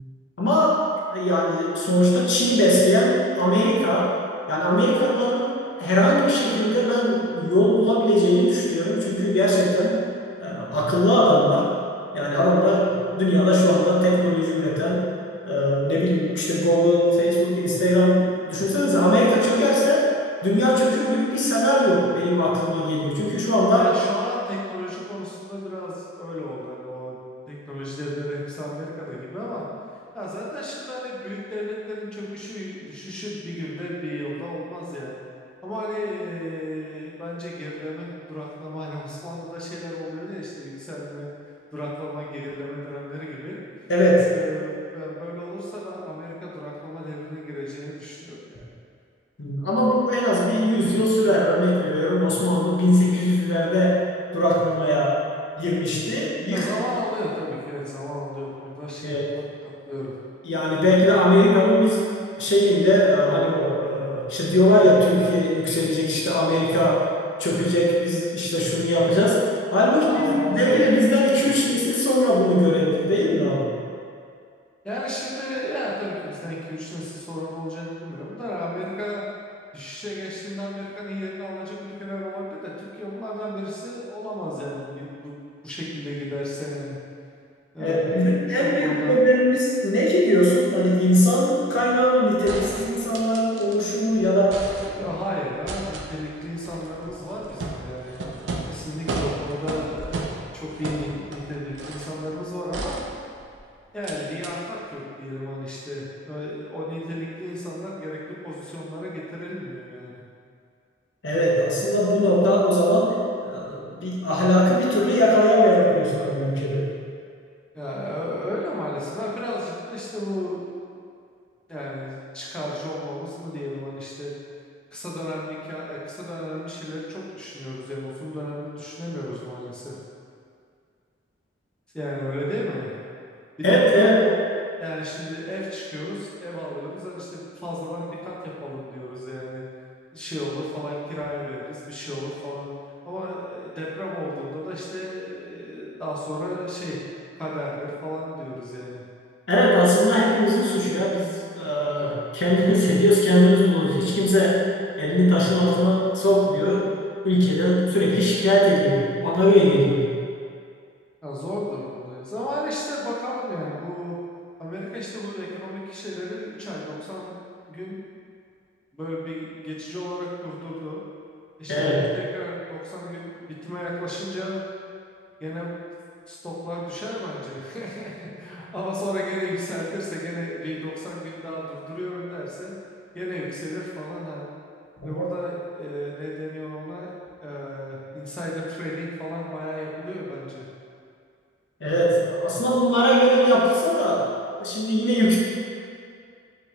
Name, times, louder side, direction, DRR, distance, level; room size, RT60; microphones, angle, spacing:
voice 1, 0.4-0.8 1.1-4.1 4.5-10.0 10.4-11.7 12.1-15.1 15.4-20.1 20.4-23.9 43.9-44.3 49.4-54.0 54.3-55.2 55.6-56.7 59.0-59.3 60.5-67.0 67.4-69.4 69.7-73.7 87.8-94.6 111.2-116.9 133.6-134.2 149.5-151.3 151.6-154.6 155.0-156.9 157.2-160.1 171.7-172.0 185.0-185.3 191.8-194.2 194.6-195.4, equal, 80° left, -4 dB, 0.8 m, -20 dB
voice 2, 23.7-27.2 27.5-29.7 30.1-35.2 35.6-41.3 41.7-43.6 44.3-48.6 56.5-59.4 59.8-60.1 69.9-70.8 71.4-71.5 74.8-79.2 79.7-85.4 85.6-87.0 87.7-89.2 94.8-98.2 98.6-103.0 103.9-110.2 117.7-120.7 121.7-124.3 124.9-130.0 131.9-132.9 133.6-134.4 134.8-139.6 140.1-142.7 143.0-147.0 147.4-149.0 161.2-164.2 164.6-167.3 167.7-168.0 168.9-171.0 171.6-174.6 175.4-175.8 176.3-182.7 183.1-184.5 185.0-187.1 187.4-190.7, left 1 dB, 5° left, -7 dB, 0.7 m, -33 dB
sound 1, 92.0-92.1 92.5-94.0 94.3-95.2 95.7-102.2 102.7-103.6 104.0-104.2 104.4-104.5, right 2 dB, 80° right, 0.5 m, -33 dB
4.9 x 3.1 x 3.2 m, 2.3 s
head